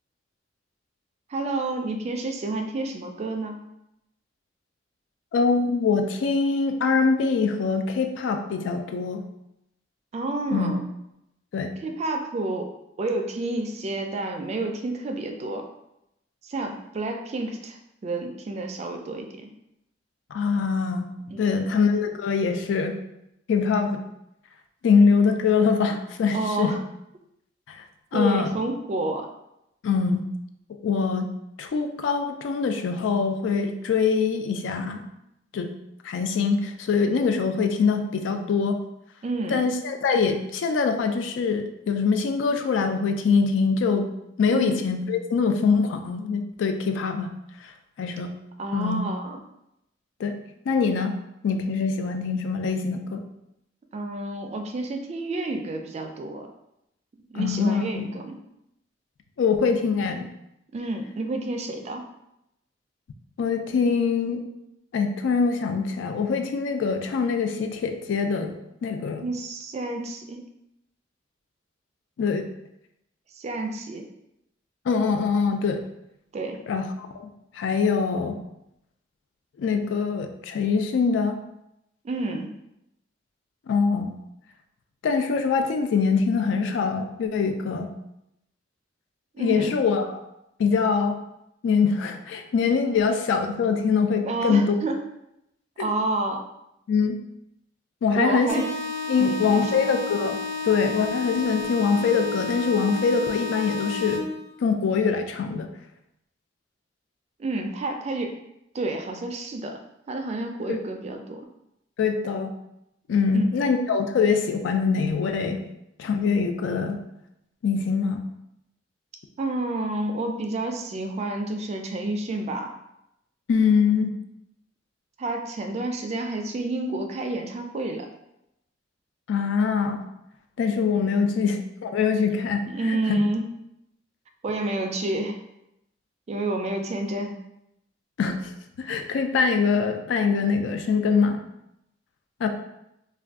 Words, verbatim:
Hello，你平时喜欢听什么歌呢？嗯，我听 R and B 和 K-pop 比较多。哦嗯，对。，K-pop 我有听一些，但没有听特别多。像 Blackpink 可能听的稍微多一点。啊，对的，他们的歌也是 K-pop 顶流的歌了吧，算是。哦，对，嗯很火。嗯，我初高中的时候会追一下就韩星，所以那个时候会听到比较多。但嗯，现在也现在的话，就是有什么新歌出来，我会听一听，就没有以前追星那么疯狂。对 K-pop 来说。嗯，啊，对。那你呢？你平时喜欢听什么类型的歌？嗯，我平时听粤语歌比较多。你喜欢粤啊，语歌吗？我会听哎，嗯，你会听谁的？我会听，哎，突然我想不起来，我会听那个唱那个喜帖街的那个。听谢安琪，对。谢安琪，嗯嗯嗯嗯，对。对，然后还有那个陈奕迅的。嗯。嗯，但说实话，近几年听的很少粤语歌，也是嗯，我比较年年龄比较小的时候听的会更多。嗯，哦，嗯，我还很喜欢我还，听嗯，你说，王菲的歌。对，我还很喜欢听王菲的歌，但是王菲的歌一般也都是用国语来唱的。嗯，他他有，对，好像是的，他的好像国语歌比较多。对的。嗯，嗯，那你有特别喜欢的哪一位唱粤语歌的明星吗？嗯，我比较喜欢就是陈奕迅吧，嗯。他前段时间还去英国开演唱会了。啊，但是我没有去，我没有去看。嗯，我也没有去，因为我没有签证。可以办一个办一个那个申根嘛？啊，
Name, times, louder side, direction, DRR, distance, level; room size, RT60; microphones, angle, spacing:
voice 1, 1.3-3.6 10.1-10.8 11.8-12.7 13.0-15.6 16.4-19.5 21.3-21.7 26.3-26.8 28.1-29.3 39.2-39.6 44.5-44.9 48.6-49.4 53.9-56.5 57.3-58.4 60.7-62.1 69.2-70.4 73.3-74.0 76.3-76.6 82.0-82.5 89.3-89.7 94.2-95.0 95.8-96.4 98.2-98.7 99.2-99.9 107.4-108.3 108.7-109.8 110.1-111.4 113.3-113.4 119.4-122.7 125.2-128.1 131.0-131.3 132.7-133.4 134.4-135.4 136.3-137.4, right 2 dB, 35° right, 4 dB, 0.3 m, -29 dB
voice 2, 5.3-9.2 10.5-10.7 11.5-11.7 20.3-21.1 21.4-22.9 23.5-24.0 24.8-26.7 27.7-27.8 28.1-28.5 29.8-30.3 30.8-31.3 31.6-35.1 35.5-35.7 36.0-38.8 39.5-44.1 44.4-47.3 48.0-48.3 48.7-49.0 50.2-50.3 50.7-51.1 51.4-53.2 57.3-58.0 59.4-60.3 63.4-64.4 64.9-68.5 68.8-69.3 72.2-72.5 74.9-75.8 76.7-77.3 77.5-78.4 79.6-81.4 83.7-84.1 85.0-87.9 89.4-90.2 90.6-91.2 91.6-94.8 95.8-95.9 96.9-97.2 98.0-98.5 99.1-100.4 100.6-104.2 104.6-105.7 110.7-110.8 112.0-112.5 113.1-115.6 116.0-117.0 117.6-118.2 123.5-124.1 129.3-130.0 130.6-133.2 138.2-138.5 138.8-141.4 142.4-142.5, left 5 dB, 75° left, 6 dB, 0.3 m, -23 dB
sound 1, 98.5-104.5, left 3 dB, 20° left, 0.9 m, -31 dB
2.5 x 2.2 x 3.4 m, 0.84 s
head